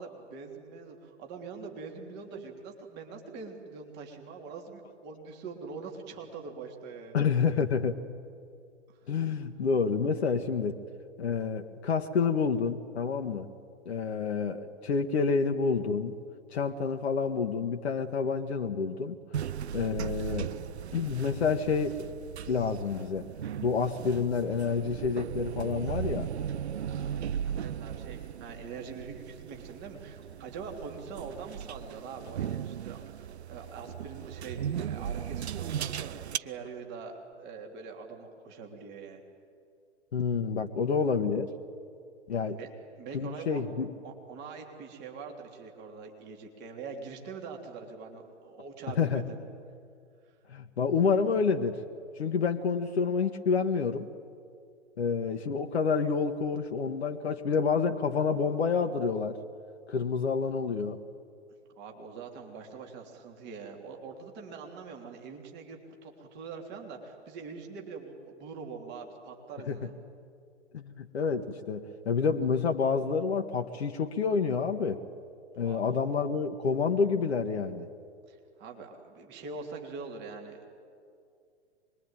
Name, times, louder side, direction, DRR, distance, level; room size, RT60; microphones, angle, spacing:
voice 1, 0.0-7.2 27.5-39.2 42.5-42.7 43.0-43.6 44.0-49.4 61.7-69.9 75.6-76.0 78.3-80.8, right 5 dB, 30° right, 2 dB, 3.5 m, -43 dB
voice 2, 7.1-8.0 9.1-10.8 11.2-13.5 13.8-16.2 16.5-19.2 19.7-20.5 20.9-22.1 22.5-23.2 23.6-26.3 40.1-41.5 42.3-42.6 43.1-43.9 49.0-49.2 50.5-51.8 52.2-54.1 55.0-59.4 59.9-61.0 69.7-69.8 70.7-75.0 75.6-77.9, left 5 dB, 65° left, 4 dB, 1.4 m, -28 dB
sound 1, 19.3-36.4, right 9 dB, 65° right, 0.7 m, -37 dB
25.5 x 22.0 x 9.1 m, 2.3 s
figure-of-eight pair, 115°, 35 cm